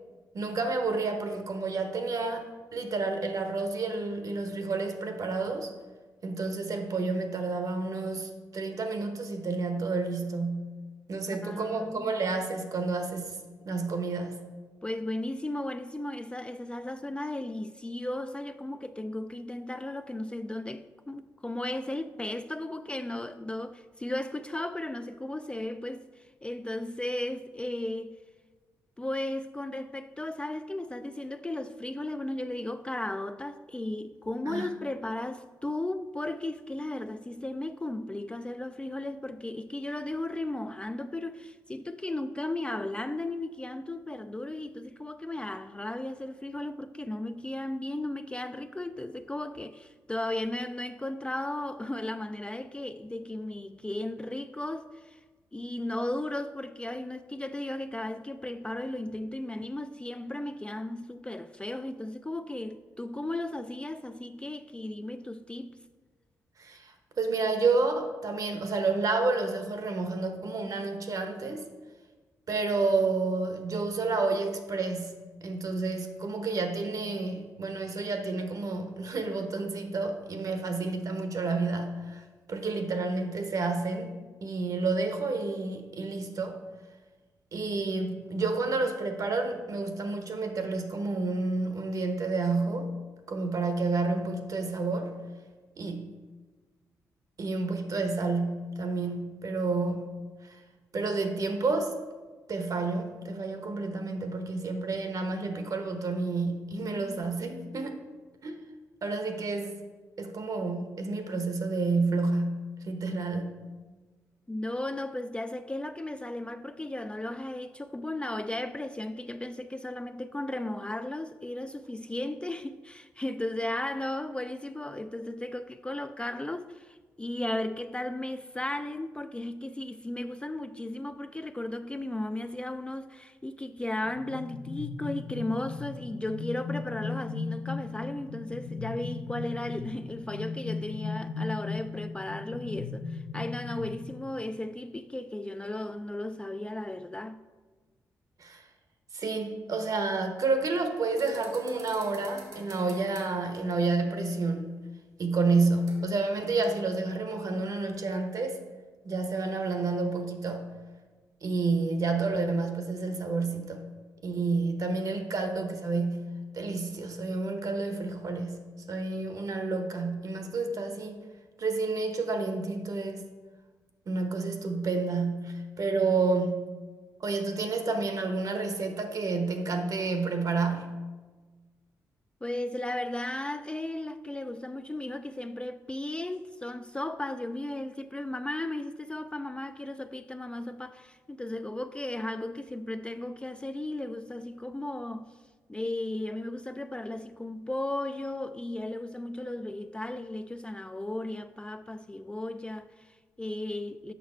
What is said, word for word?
Nunca me aburría porque como ya tenía literal el arroz y, el, y los frijoles preparados, entonces el pollo me tardaba unos treinta minutos y tenía todo listo. No sé, ¿tú cómo, Ah, cómo le haces cuando haces las comidas? pues buenísimo, buenísimo. Esa, esa salsa suena deliciosa. Yo como que tengo que intentarlo, lo que no sé dónde, cómo, cómo es el pesto, como que no, no, sí lo he escuchado, pero no sé cómo se ve, pues entonces, eh, pues con respecto, ¿sabes que me estás diciendo que los frijoles, bueno, yo le digo caraotas, y cómo los Ah, preparas tú? Porque es que la verdad sí se me complica hacer los frijoles porque es que yo los dejo remojando, pero siento que nunca me ablandan y me quedan súper duros y entonces como que me da rabia hacer frijoles porque no me quedan bien, no me quedan ricos, entonces como que todavía no, he no he encontrado la manera de que, de que me queden ricos y no duros porque, ay, no es que yo te digo que cada vez que preparo y lo intento y me animo, siempre me quedan súper feos. Entonces, como que tú cómo los hacías, así que, que dime tus tips. pues mira, yo también, o sea, los lavo, los dejo remojando como una noche antes, pero yo uso la olla express, entonces como que ya tiene, bueno, eso ya tiene como el botoncito y me facilita mucho la vida, porque literalmente se hacen y lo dejo y, y listo. Y yo cuando los preparo me gusta mucho meterles como un, un diente de ajo, como para que agarre un poquito de sabor y, y un poquito de sal también, pero, pero de tiempos te fallo, te fallo completamente porque siempre nada más le pico al botón y, y me los hace. Ahora sí que es, es como, es mi proceso de floja, literal. No, no, pues ya sé qué es lo que me sale mal porque yo no los he hecho como en la olla de presión que yo pensé que solamente con remojarlos era suficiente. Entonces, ah, no, buenísimo. Entonces tengo que colocarlos y a ver qué tal me salen porque es que sí, sí me gustan muchísimo porque recuerdo que mi mamá me hacía unos y que quedaban blanditicos y cremosos y yo quiero prepararlos así y nunca me salen. Entonces ya vi cuál era el, el fallo que yo tenía a la hora de prepararlos y eso. Ay, no, no, buenísimo ese tip y que, que yo no lo, no lo sabía, la verdad. Sí, o sea, creo que los puedes dejar como una hora en la olla, en la olla de presión y con eso. O sea, obviamente ya si los dejas remojando una noche antes, ya se van ablandando un poquito y ya todo lo demás pues es el saborcito. Y también el caldo que sabe delicioso. Yo amo el caldo de frijoles. Soy una loca. Y más cuando está así recién hecho, calientito, es una cosa estupenda. Pero, oye, ¿tú tienes también alguna receta que te encante preparar? Pues la verdad, eh, las que le gustan mucho a mi hijo que siempre piden son sopas. Dios mío, él siempre, mamá, me hiciste sopa, mamá, quiero sopita, mamá, sopa. Entonces como que es algo que siempre tengo que hacer y le gusta así como, eh, a mí me gusta prepararla así con pollo y a él le gustan mucho los vegetales, le echo zanahoria, papa, cebolla. eh,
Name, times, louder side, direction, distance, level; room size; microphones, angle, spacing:
voice 1, 0.3-5.7 6.2-10.7 11.1-13.3 13.6-14.3 34.5-34.7 66.6-71.6 72.5-75.1 75.4-82.2 82.5-84.1 84.4-86.6 87.5-92.9 93.3-95.1 95.8-96.1 97.4-100.1 100.9-101.9 102.5-108.0 108.4-108.6 109.0-109.8 110.2-113.6 148.4-148.7 149.1-154.7 155.2-158.6 159.0-160.7 161.4-163.8 164.2-168.6 168.9-171.2 171.6-173.2 174.1-176.6 177.2-180.9, right 3 dB, 55° right, 0.9 m, -30 dB
voice 2, 11.3-12.2 14.8-28.2 29.0-55.2 55.5-65.8 114.5-147.5 182.4-195.3 195.7-204.1, left 1 dB, 15° left, 0.3 m, -35 dB
sound 1, 134.0-144.5, left 4 dB, 75° left, 0.8 m, -37 dB
sound 2, 151.1-153.9 155.8-156.0 156.3-156.7, right 2 dB, 90° right, 1.4 m, -48 dB
6.7 x 5.4 x 4.3 m
supercardioid pair, 55°, 7 cm